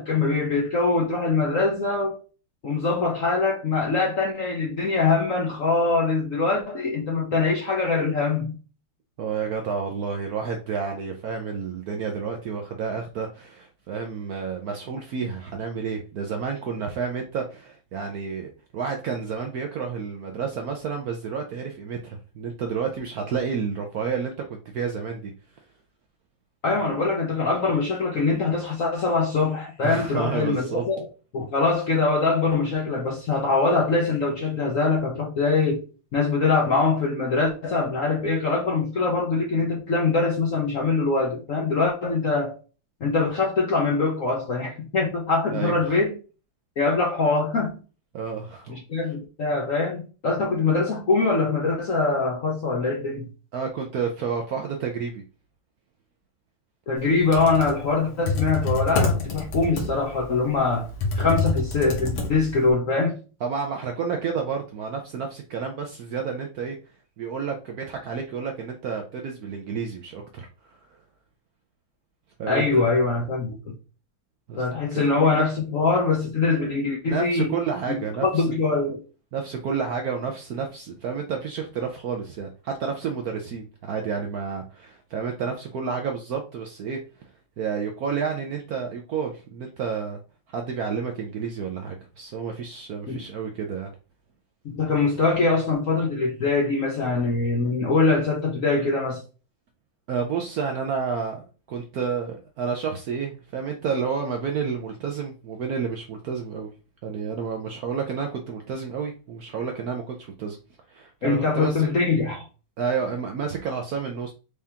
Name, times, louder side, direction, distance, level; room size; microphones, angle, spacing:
voice 1, 0.0-2.2 2.6-8.6 26.6-31.1 31.3-35.8 36.1-42.5 43.0-46.1 46.8-47.8 48.7-53.3 56.9-60.9 61.1-63.2 72.5-73.6 74.6-77.5 77.9-78.0 78.2-79.0 93.1-93.2 94.6-99.2 111.2-112.4, left 3 dB, 60° left, 0.9 m, -23 dB
voice 2, 9.2-25.3 29.8-30.9 45.5-46.0 48.1-48.8 53.5-55.2 63.4-66.8 67.2-70.8 72.4-72.6 74.5-74.7 74.9-75.1 77.1-78.6 79.3-87.0 87.6-90.2 90.5-93.9 100.1-106.7 107.0-110.6 110.9-111.9 112.8-114.3, right 6 dB, 80° right, 0.8 m, -30 dB
Computer keyboard, 57.1-62.7, left 3 dB, 75° left, 2.0 m, -27 dB
4.8 x 3.5 x 2.8 m
omnidirectional pair, 2.4 m